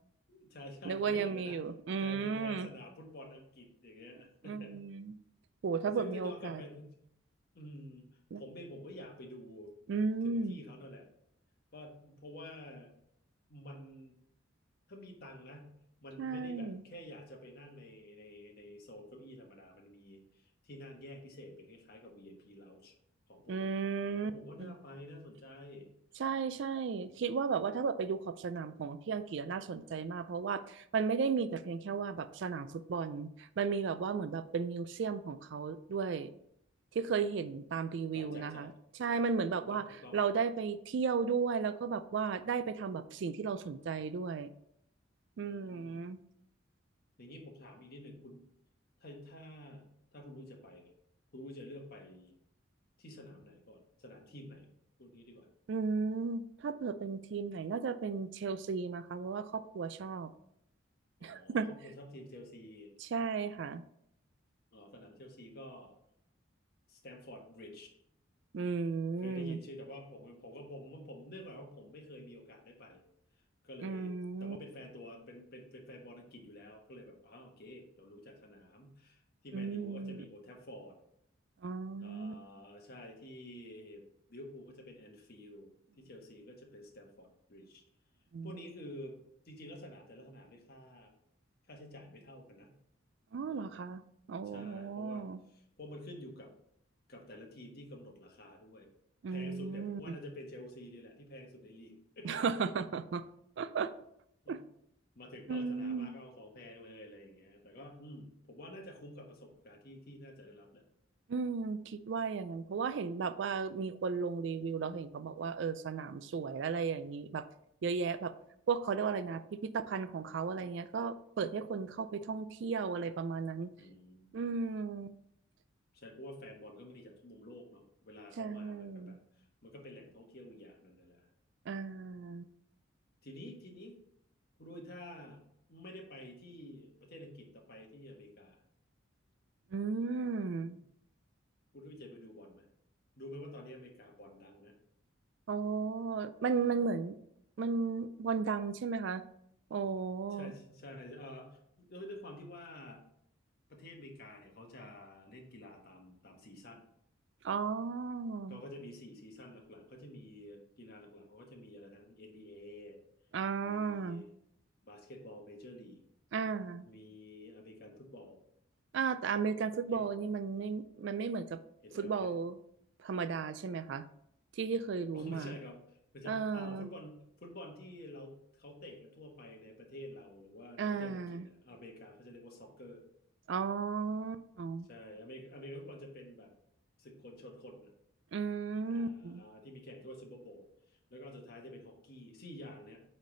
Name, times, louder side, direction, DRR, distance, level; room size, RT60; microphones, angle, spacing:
voice 1, 0.3-1.7 2.0-4.8 5.8-7.0 7.5-8.1 8.4-9.7 10.2-11.1 11.7-12.9 13.5-14.2 14.9-22.9 23.3-23.8 24.2-25.9 38.1-38.7 39.5-40.2 45.4-46.1 47.2-48.4 49.0-50.9 51.3-52.3 53.0-54.7 55.0-55.5 61.2-62.9 64.7-65.9 66.9-67.9 69.2-73.0 73.6-74.1 74.4-81.0 82.0-84.0 84.3-87.8 88.4-89.2 89.4-91.1 91.7-92.8 93.4-93.9 94.4-96.5 97.1-98.9 99.3-102.4 104.4-104.6 105.1-110.8 123.8-124.3 125.9-129.2 129.6-131.3 133.2-134.0 134.6-135.4 135.7-138.6 141.7-142.6 143.2-144.7 150.3-153.0 153.7-156.9 158.5-163.0 163.6-164.3 164.8-166.0 166.9-168.4 169.9-170.2 171.8-172.3 175.1-183.0 184.9-186.5 187.0-187.9 188.9-193.0, left 1 dB, 55° left, 1 dB, 1.2 m, -50 dB
voice 2, 0.8-2.7 4.5-5.1 5.6-6.6 8.3-8.4 9.9-10.6 16.2-16.8 23.5-24.7 26.2-36.3 36.9-38.7 39.0-39.8 40.1-44.5 45.4-46.2 55.7-60.3 61.2-61.7 63.0-63.8 68.5-69.6 73.8-74.6 79.5-80.2 81.6-82.3 88.3-88.5 93.3-94.0 94.3-95.4 99.2-100.2 102.2-103.2 103.6-103.9 104.5-104.6 105.5-106.1 111.3-117.4 117.8-118.3 118.7-123.7 124.3-125.1 128.4-129.2 131.7-132.5 139.7-140.8 145.5-147.2 147.6-149.2 149.7-150.5 157.4-158.6 163.3-164.2 166.3-166.9 168.9-171.6 171.9-172.6 173.0-174.0 174.6-175.5 176.3-176.9 180.8-181.5 183.5-184.9 188.3-189.4, right 5 dB, 65° right, 12 dB, 0.4 m, -35 dB
8.3 x 3.3 x 3.9 m, 0.73 s
head